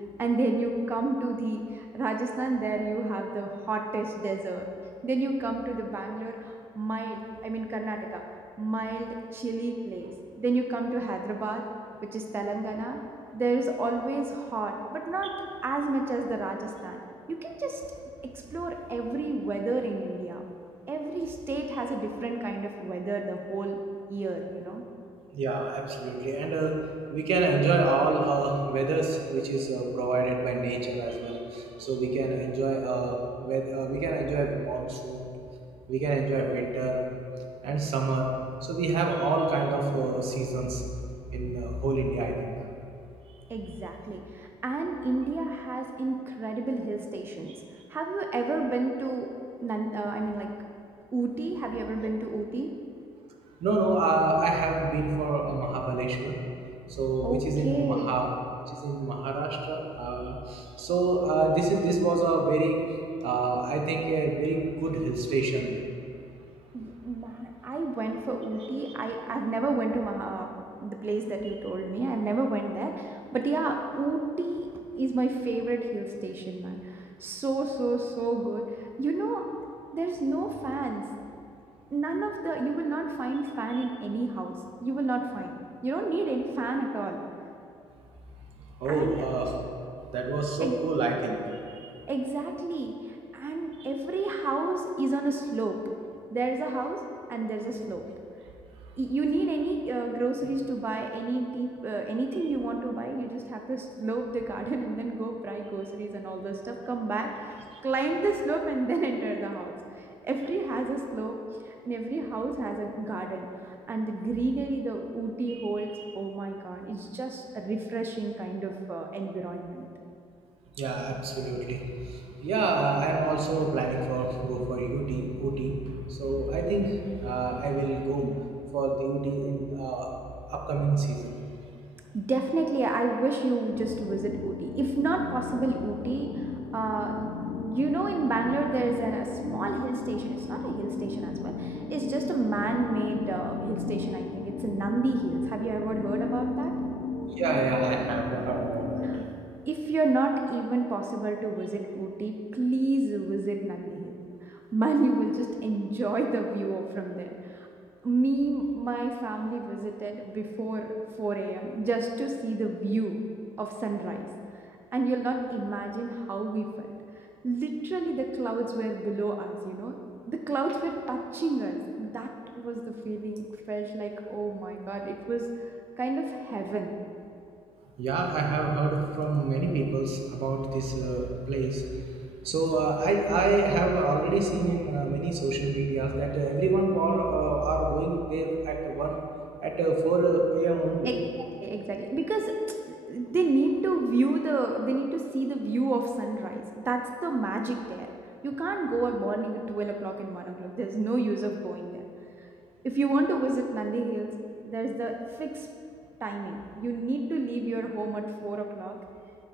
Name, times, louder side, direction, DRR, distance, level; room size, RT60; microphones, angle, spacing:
voice 1, 0.2-4.6 5.0-8.2 8.6-11.6 12.1-13.0 13.3-15.3 15.6-17.0 17.3-17.8 18.2-20.4 20.9-23.8 24.1-24.8 43.5-47.6 47.9-49.3 49.6-50.5 51.1-52.7 57.2-58.2 66.7-70.5 70.8-74.7 75.0-79.5 79.9-81.0 81.9-85.5 85.8-87.2 88.9-89.2 90.6-90.8 92.1-95.8 96.3-97.0 97.3-98.1 99.0-107.6 107.8-111.3 111.6-119.9 128.2-128.3 132.1-137.3 137.6-146.7 149.0-149.2 149.7-154.2 154.5-157.7 158.0-163.2 163.6-164.3 164.9-166.9 167.4-170.0 170.3-176.9 191.6-192.6 192.9-198.1 198.4-202.1 202.4-202.5 202.8-204.3 204.6-205.7 206.2-209.0, right 3 dB, 20° right, 4 dB, 0.5 m, -30 dB
voice 2, 25.3-26.7 27.1-35.3 35.9-37.0 37.6-38.3 38.7-40.8 41.3-42.5 53.6-56.3 56.9-58.4 58.8-62.8 63.2-65.8 68.8-68.9 71.4-71.5 83.7-83.8 88.8-89.6 90.1-91.9 93.8-93.9 115.5-115.7 115.9-116.1 120.8-128.2 128.7-130.1 130.5-131.3 147.4-149.0 178.0-181.8 182.4-189.2 189.6-191.2, right 3 dB, 75° right, 3 dB, 1.0 m, -27 dB
sound 1, 133.7-149.2, left 4 dB, 45° left, 0.5 m, -34 dB
10.0 x 5.8 x 4.3 m, 2.5 s
cardioid pair, 165°, 10 cm